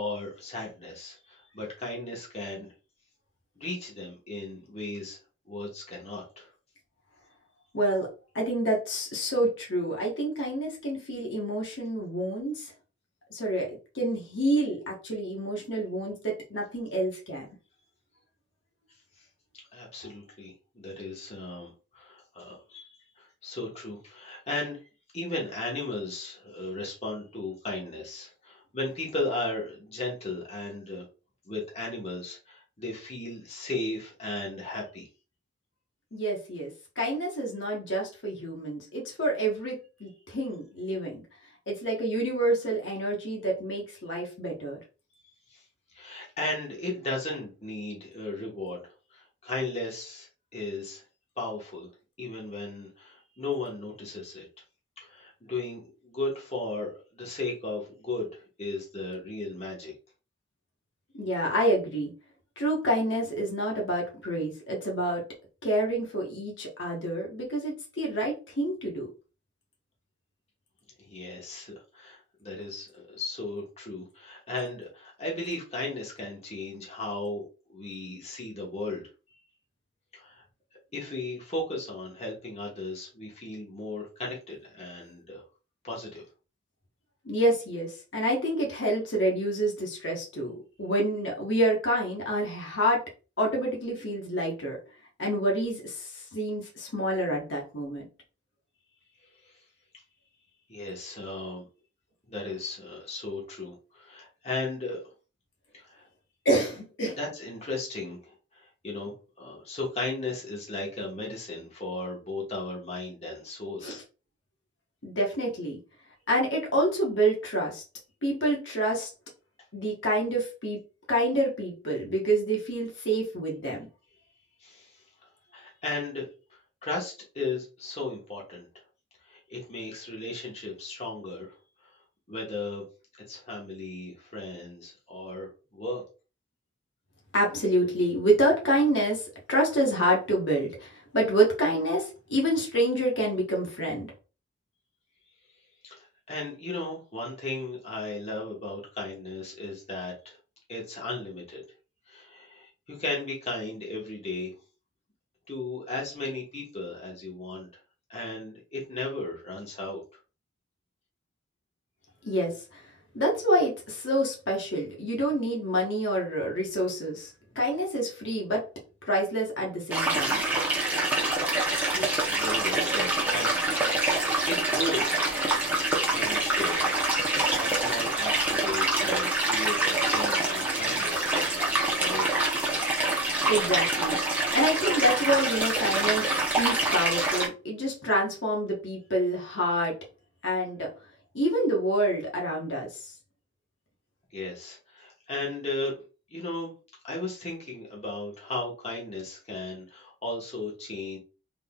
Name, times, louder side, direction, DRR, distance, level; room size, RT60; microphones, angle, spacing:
voice 1, 0.0-2.7 3.6-5.2 5.4-6.5 19.7-22.9 23.2-24.8 25.1-31.0 31.4-35.1 45.5-45.6 45.9-51.0 51.4-51.9 52.2-54.4 55.0-59.9 71.0-79.0 79.3-79.4 80.1-80.4 80.9-85.4 85.8-86.2 99.4-99.6 100.7-101.7 102.3-105.1 105.7-106.1 107.2-113.8 124.6-125.0 125.5-128.7 129.2-131.5 131.8-131.9 132.3-132.8 133.1-136.0 145.8-150.4 150.7-151.6 152.1-154.6 155.5-157.7 158.1-160.0 171.2-174.0 174.5-175.4 176.1-176.9 177.6-182.4 194.3-195.9 196.3-196.7 197.0-201.2, left 2 dB, 35° left, -3 dB, 1.4 m, -36 dB
voice 2, 7.7-8.1 8.3-12.7 13.3-13.7 13.9-17.5 36.1-36.7 37.0-41.2 41.7-44.8 61.1-62.1 62.6-65.2 65.6-69.1 87.2-90.5 90.8-93.0 93.4-94.8 95.2-98.1 106.4-107.2 113.8-114.0 115.0-115.8 116.3-117.8 118.2-119.1 119.7-120.8 121.1-123.9 137.3-144.1 162.2-162.8 163.1-168.6 169.0-170.4 183.5-184.2 184.5-189.9 190.4-190.9 191.3-192.9, right 1 dB, 75° left, -1 dB, 1.3 m, -27 dB
sound 1, 169.9-187.5, right 2 dB, 10° right, 0.8 m, -26 dB
3.7 x 3.7 x 2.4 m, 0.33 s
head